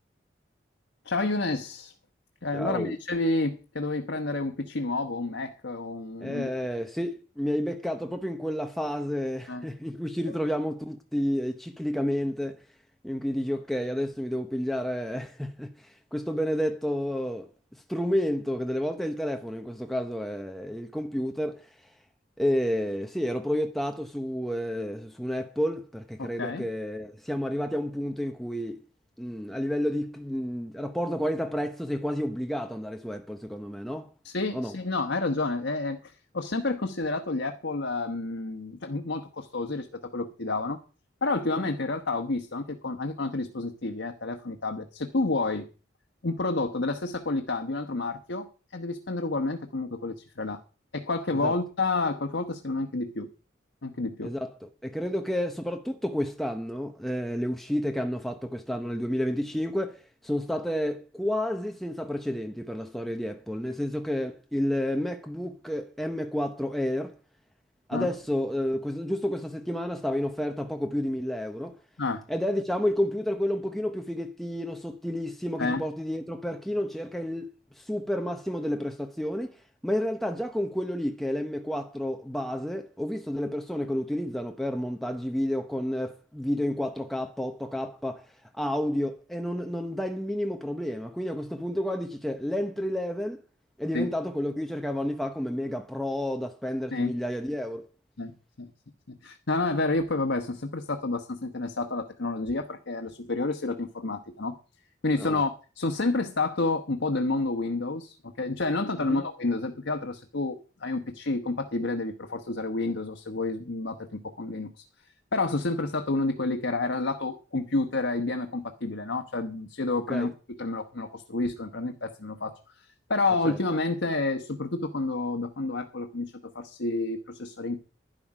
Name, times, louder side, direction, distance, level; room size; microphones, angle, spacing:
voice 1, 1.0-1.9 2.4-6.5 9.5-9.6 26.2-26.7 34.2-40.8 41.2-45.7 46.2-50.6 50.9-53.3 53.8-54.3 67.9-68.1 72.0-72.2 75.6-75.8 93.9-94.1 96.9-97.1 98.2-98.3 98.6-98.7 99.1-104.5 105.0-105.5 105.8-114.7 115.3-120.3 120.6-122.5 123.1-127.8, left 3 dB, 75° left, 1.1 m, -29 dB
voice 2, 2.5-3.0 6.2-12.6 13.0-21.7 22.4-28.8 29.2-34.1 34.5-34.7 41.6-41.7 51.4-51.5 54.2-67.2 67.9-71.8 72.3-77.5 77.8-88.3 88.5-93.4 93.8-97.9 105.2-105.4 109.1-109.3 120.1-120.3 123.4-123.6, equal, ahead, 0.8 m, -30 dB
11.5 x 11.0 x 4.9 m
head